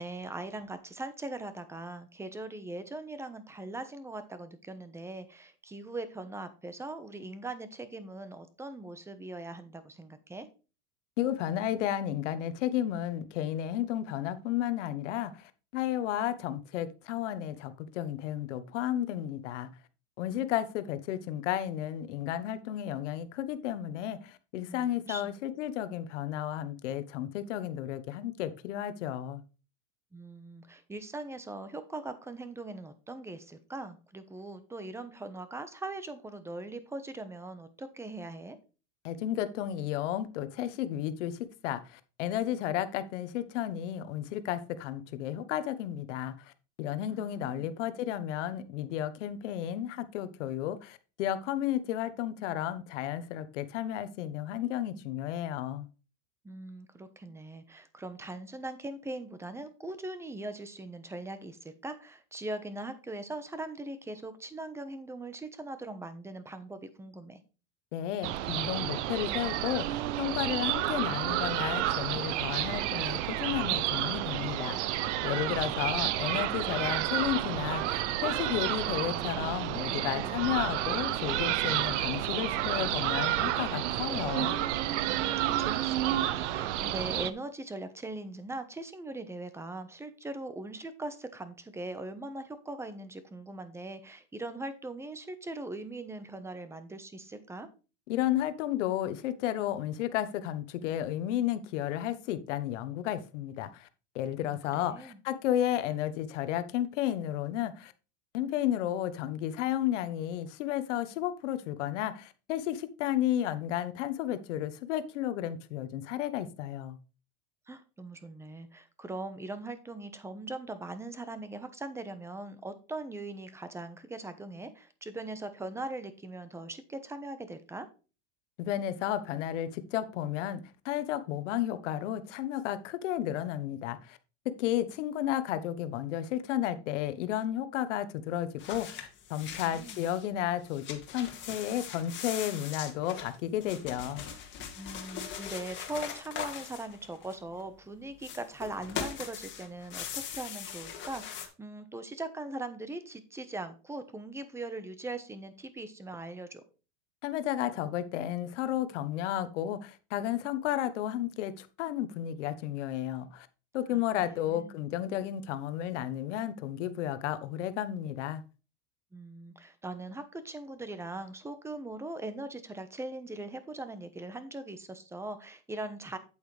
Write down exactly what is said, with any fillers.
네, 아이랑 같이 산책을 하다가 계절이 예전이랑은 달라진 것 같다고 느꼈는데, 기후의 변화 앞에서 우리 인간의 책임은 어떤 모습이어야 한다고 생각해? 기후 변화에 대한 인간의 책임은 개인의 행동 변화뿐만 아니라 사회와 정책 차원의 적극적인 대응도 포함됩니다. 온실가스 배출 증가에는 인간 활동의 영향이 크기 때문에 일상에서 실질적인 변화와 함께 정책적인 노력이 함께 필요하죠. 음, 일상에서 효과가 큰 행동에는 어떤 게 있을까? 그리고 또 이런 변화가 사회적으로 널리 퍼지려면 어떻게 해야 해? 대중교통 이용, 또 채식 위주 식사, 에너지 절약 같은 실천이 온실가스 감축에 효과적입니다. 이런 행동이 널리 퍼지려면 미디어 캠페인, 학교 교육, 지역 커뮤니티 활동처럼 자연스럽게 참여할 수 있는 환경이 중요해요. 음, 그렇겠네. 그럼 단순한 캠페인보다는 꾸준히 이어질 수 있는 전략이 있을까? 지역이나 학교에서 사람들이 계속 친환경 행동을 실천하도록 만드는 방법이 궁금해. 네, 공동 목표를 세우고 성과를 함께 나누거나 재미를 더한 활동에 꾸준함에 도움이 됩니다. 예를 들어서 에너지 절약 챌린지나 회식 요리 대회처럼 모두가 참여하고 즐길 수 있는 방식을 시도해 보면 효과가 커요. 음, 좋았어. 근데 에너지 절약 챌린지나 채식 요리 대회가 실제로 온실가스 감축에 얼마나 효과가 있는지 궁금한데, 이런 활동이 실제로 의미 있는 변화를 만들 수 있을까? 이런 활동도 실제로 온실가스 감축에 의미 있는 기여를 할 수 있다는 연구가 있습니다. 예를 어, 들어서 그래. 학교의 에너지 절약 캠페인으로는 캠페인으로 전기 사용량이 십에서 십오 퍼센트 줄거나 회식 식단이 연간 탄소 배출을 수백 킬로그램 줄여준 사례가 있어요. 너무 좋네. 그럼 이런 활동이 점점 더 많은 사람에게 확산되려면 어떤 요인이 가장 크게 작용해? 주변에서 변화를 느끼면 더 쉽게 참여하게 될까? 주변에서 변화를 직접 보면 사회적 모방 효과로 참여가 크게 늘어납니다. 특히 친구나 가족이 먼저 실천할 때 이런 효과가 두드러지고 점차 지역이나 조직 전체의 전체의 문화도 바뀌게 되죠. 음, 근데 처음 참여하는 사람이 적어서 분위기가 잘 안 만들어질 때는 어떻게 하면 좋을까? 음, 또 시작한 사람들이 지치지 않고 동기부여를 유지할 수 있는 팁이 있으면 알려줘. 참여자가 적을 땐 서로 격려하고 작은 성과라도 함께 축하하는 분위기가 중요해요. 아, 소규모라도 그래. 긍정적인 경험을 나누면 동기부여가 오래 갑니다. 음, 나는 학교 친구들이랑 소규모로 에너지 절약 챌린지를 해보자는 얘기를 한 적이 있었어. 이런 작은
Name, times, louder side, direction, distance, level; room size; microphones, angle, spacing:
voice 1, 0.0-10.5 24.7-25.2 30.1-38.6 47.1-47.8 56.4-67.4 79.9-80.5 85.0-97.7 104.4-105.2 117.7-127.9 139.5-140.0 144.7-156.6 163.9-164.8 169.1-176.2, right 2 dB, 5° right, 1.0 m, -41 dB
voice 2, 11.2-19.7 20.2-29.4 39.0-46.5 46.8-55.9 67.9-75.0 75.2-84.6 98.1-103.9 104.1-107.9 108.3-117.0 128.6-134.2 134.6-144.2 157.2-163.5 163.7-168.4, left 12 dB, 75° left, 1.2 m, -33 dB
sound 1, 68.2-87.3, right 13 dB, 70° right, 0.8 m, -30 dB
sound 2, 138.6-140.3 140.6-147.6 148.2-151.5, left 8 dB, 30° left, 2.0 m, -41 dB
8.5 x 8.4 x 3.3 m
supercardioid pair, 140°, 36 cm